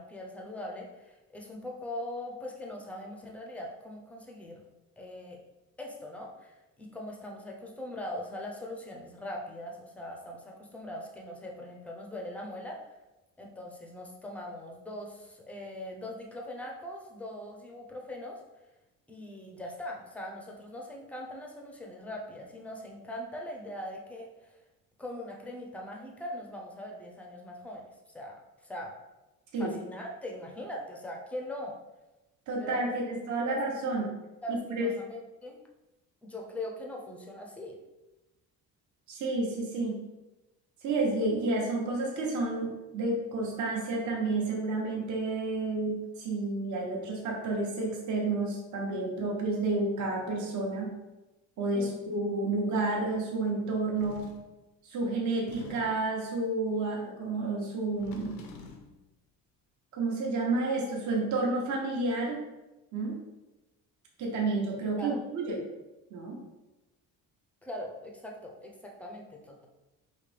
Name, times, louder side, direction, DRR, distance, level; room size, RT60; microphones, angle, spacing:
voice 1, 0.0-4.6 5.0-5.4 5.8-12.8 13.4-18.4 19.1-24.6 25.0-28.9 29.6-31.8 32.6-32.9 33.5-33.6 34.4-35.6 36.2-37.8 51.7-52.0 65.0-65.2 67.6-69.7, left 1 dB, 5° left, 0 dB, 0.6 m, -41 dB
voice 2, 32.5-34.1 34.7-34.9 39.1-40.0 40.8-50.9 51.6-54.3 54.8-58.4 59.9-62.4 62.9-63.2 64.2-65.6 66.1-66.4, right 2 dB, 55° right, -2 dB, 1.1 m, -30 dB
sound 1, 54.0-54.5 55.3-56.1 57.8-58.9, left 3 dB, 85° left, 0.8 m, -47 dB
5.0 x 3.0 x 3.3 m, 1.0 s
cardioid pair, 145°, 35 cm